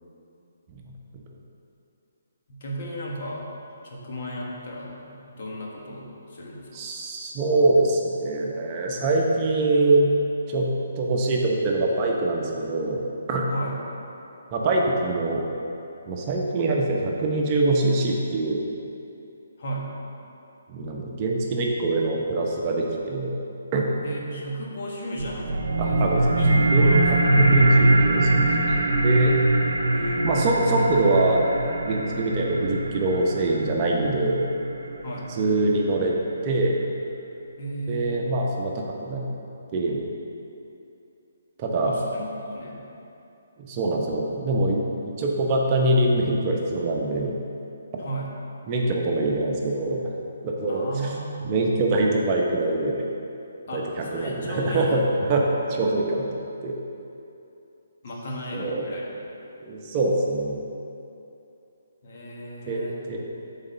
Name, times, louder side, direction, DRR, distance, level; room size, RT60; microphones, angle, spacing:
voice 1, 2.5-3.4 3.8-6.8 13.5-13.8 19.6-19.9 24.0-25.5 25.8-27.1 29.7-30.3 35.0-35.3 37.6-38.2 41.8-42.8 48.0-48.3 50.7-51.5 53.7-54.9 58.0-59.3 62.0-63.0, equal, 50° left, -3 dB, 1.4 m, -34 dB
voice 2, 6.7-10.1 10.5-10.7 11.0-13.0 13.3-13.5 14.5-15.4 16.1-18.6 20.7-23.4 23.7-23.9 25.8-29.3 30.2-31.4 31.8-34.5 35.4-36.1 36.4-36.8 37.9-39.3 39.7-40.0 41.6-42.0 43.6-47.3 48.7-50.0 50.4-50.9 51.4-53.0 53.7-55.0 55.3-56.8 58.5-58.9 59.6-60.6 62.7-63.2, right 2 dB, 30° right, -1 dB, 0.8 m, -24 dB
sound 1, 25.2-36.2, right 2 dB, 80° right, 0.7 m, -22 dB
7.5 x 4.1 x 5.5 m, 2.8 s
hypercardioid pair, 155°, 0 cm